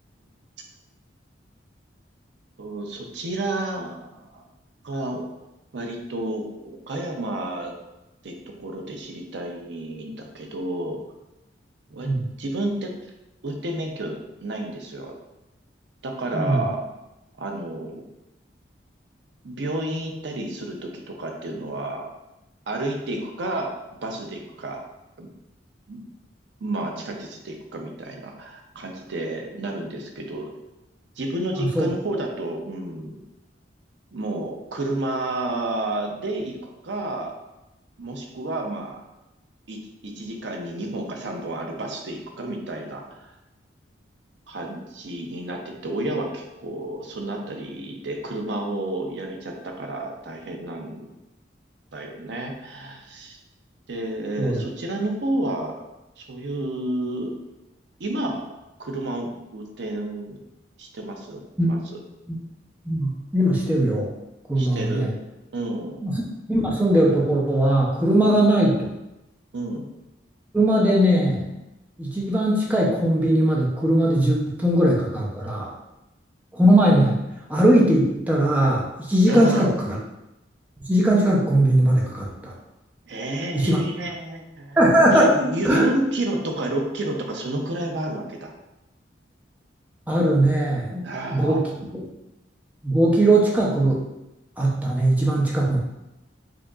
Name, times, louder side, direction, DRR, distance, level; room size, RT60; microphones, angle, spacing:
voice 1, 2.6-4.4 4.8-5.2 5.7-7.7 8.2-11.0 11.9-12.9 13.4-15.1 16.0-16.8 17.4-18.0 19.4-22.1 22.7-23.7 24.0-24.8 25.2-25.3 25.9-26.1 26.6-30.5 31.2-33.2 34.1-37.3 38.0-39.0 39.7-39.8 40.0-43.3 44.5-51.1 51.9-53.4 53.9-55.8 56.2-57.4 58.0-58.4 58.8-60.4 60.8-62.0 64.6-65.1 65.5-66.0 68.2-68.4 69.5-69.9 79.3-79.7 83.1-84.8 85.1-88.5 91.0-91.8, right 1 dB, 70° right, 2 dB, 0.6 m, -30 dB
voice 2, 16.3-16.7 31.5-31.9 54.4-54.6 61.6-61.7 62.3-62.4 62.9-64.1 64.5-65.1 66.0-66.2 66.5-68.8 70.5-71.5 72.0-75.7 76.5-77.1 77.5-80.0 80.8-82.5 83.5-83.8 84.8-85.3 85.6-85.8 90.1-91.6 92.8-94.0 94.6-95.8, right 1 dB, 10° right, -4 dB, 0.6 m, -20 dB
4.8 x 2.8 x 2.4 m, 0.94 s
head